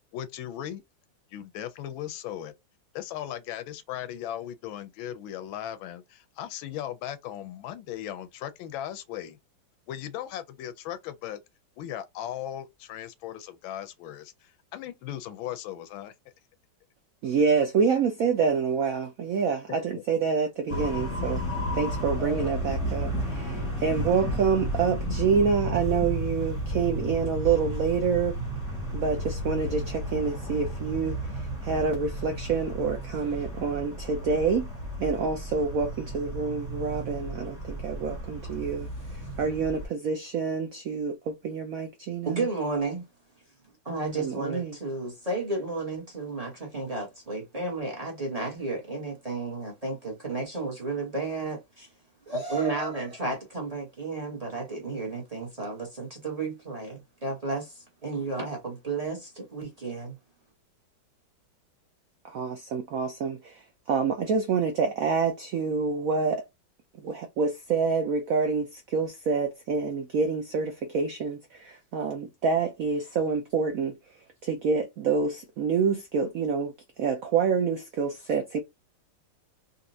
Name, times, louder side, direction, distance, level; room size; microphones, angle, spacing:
voice 1, 0.1-0.8 1.3-2.5 2.9-9.4 9.9-11.4 11.8-16.1 19.7-19.8, left 11 dB, 85° left, 1.4 m, -37 dB
voice 2, 17.2-21.5 21.7-28.4 28.9-34.7 35.0-42.5 44.2-44.8 62.2-66.5 66.9-78.6, right 5 dB, 75° right, 0.7 m, -27 dB
sound 1, 20.7-39.9, equal, 10° left, 0.9 m, -33 dB
voice 3, 42.2-43.1 43.8-51.9 52.3-60.1, right 3 dB, 25° right, 0.8 m, -32 dB
4.1 x 2.4 x 2.6 m
omnidirectional pair, 2.1 m